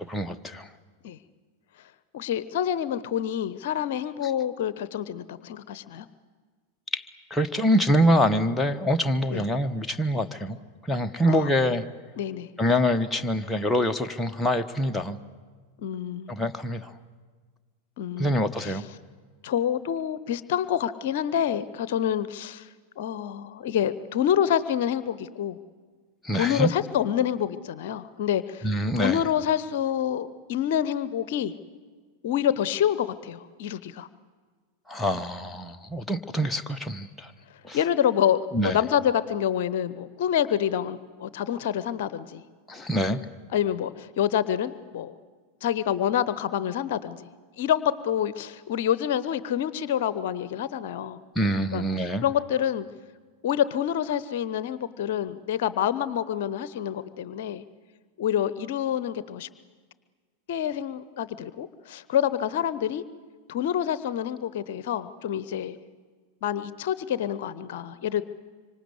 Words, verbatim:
그런 것 같아요. 네. 혹시 선생님은 돈이 사람의 행복을 결정짓는다고 생각하시나요? 결정짓는 건 아닌데 어느 정도 네. 영향은 미치는 것 같아요. 그냥 아 행복에 네네. 영향을 미치는 그냥 여러 요소 중 하나일 뿐이다. 음. 라고 생각합니다. 선생님은 음. 어떠세요? 저도 비슷한 것 같긴 한데 그러니까 저는 어 이게 돈으로 살 수 있는 행복이 있고 돈으로 네. 살 수 없는 행복이 있잖아요. 근데 음 네. 돈으로 살 수 있는 행복이 오히려 더 쉬운 것 같아요, 이루기가. 아 어떤 어떤 게 있을까요? 좀 잘 예를 들어 뭐 뭐 네. 남자들 같은 경우에는 뭐 꿈에 그리던 뭐 자동차를 산다든지 네. 아니면 뭐 여자들은 뭐 자기가 원하던 가방을 산다든지 이런 것도 우리 요즘엔 소위 금융 치료라고 많이 얘기를 하잖아요. 그러니까 음 네. 그런 것들은 오히려 돈으로 살 수 있는 행복들은 내가 마음만 먹으면은 할 수 있는 거기 때문에 오히려 이루는 게 더 쉽게 생각이 들고 그러다 보니까 사람들이 돈으로 살 수 없는 행복에 대해서 좀 이제 많이 잊혀지게 되는 거 아닌가. 예를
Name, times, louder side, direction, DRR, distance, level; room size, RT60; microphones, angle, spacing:
voice 1, 0.1-0.7 6.9-7.0 7.3-10.6 10.9-11.8 12.6-15.2 16.3-16.9 18.2-18.8 26.2-26.7 28.6-29.2 34.9-37.3 37.6-37.8 38.5-38.8 42.7-43.2 51.3-52.2, equal, 10° left, 4 dB, 1.1 m, -25 dB
voice 2, 2.1-6.1 9.3-9.5 11.3-11.5 12.2-12.5 15.8-16.3 18.0-18.8 19.4-22.7 23.0-25.6 26.3-31.5 32.2-34.1 37.7-42.5 43.5-45.1 45.6-47.3 47.6-51.2 51.7-52.9 53.4-57.6 58.2-59.5 60.5-63.0 63.5-65.8 66.4-68.2, left 9 dB, 55° left, 15 dB, 0.8 m, -27 dB
26.0 x 25.5 x 8.2 m, 1.5 s
figure-of-eight pair, 90°, 0 cm